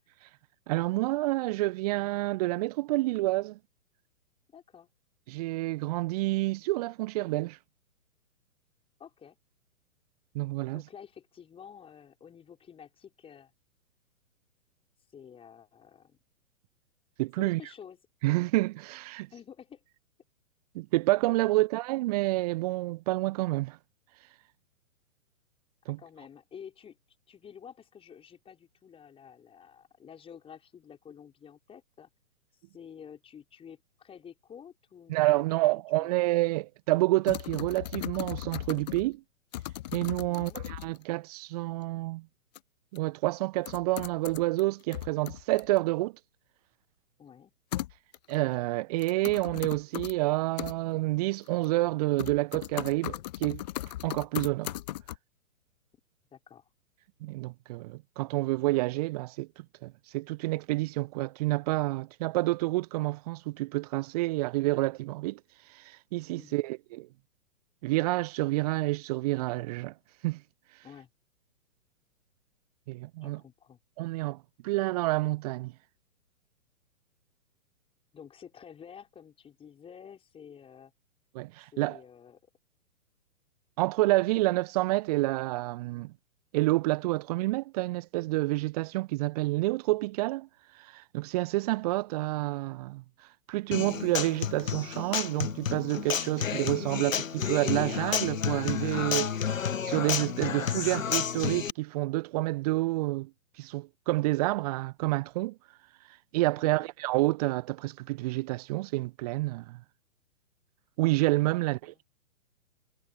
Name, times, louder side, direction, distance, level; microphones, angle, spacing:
voice 1, 0.7-3.6 5.3-7.6 10.3-10.8 17.2-17.6 18.2-19.3 20.7-23.8 25.9-26.0 35.1-39.2 39.9-42.3 42.9-46.2 48.3-53.6 54.0-54.7 57.2-65.4 65.7-67.1 67.8-69.9 70.2-70.4 72.9-73.4 74.0-75.7 81.3-82.0 83.8-86.1 86.5-90.5 90.8-93.0 93.5-103.3 103.6-105.6 106.3-109.8 111.0-111.9, right 20 dB, 30° right, 1.0 m, -29 dB
voice 2, 4.5-4.9 9.0-9.4 10.7-13.5 15.1-16.2 17.4-18.0 19.3-19.8 21.7-21.8 26.0-27.0 27.3-32.1 32.7-35.5 36.0-36.1 40.3-40.6 47.2-47.5 56.3-56.7 66.4-66.6 70.8-71.1 73.2-73.8 78.1-80.9 81.7-82.4 106.5-106.9 111.6-111.7, left 8 dB, 15° left, 5.0 m, -50 dB
sound 1, 37.3-39.1 39.5-41.0 42.6-42.7 43.0-43.1 43.7-44.6 44.9-45.8 47.7-48.4 49.0-50.1 50.6-50.7 51.5-51.9 52.2-55.2, left 15 dB, 30° left, 0.8 m, -37 dB
Human voice / Acoustic guitar, 93.7-101.7, left 7 dB, 70° left, 1.0 m, -31 dB
figure-of-eight pair, 120°, 41 cm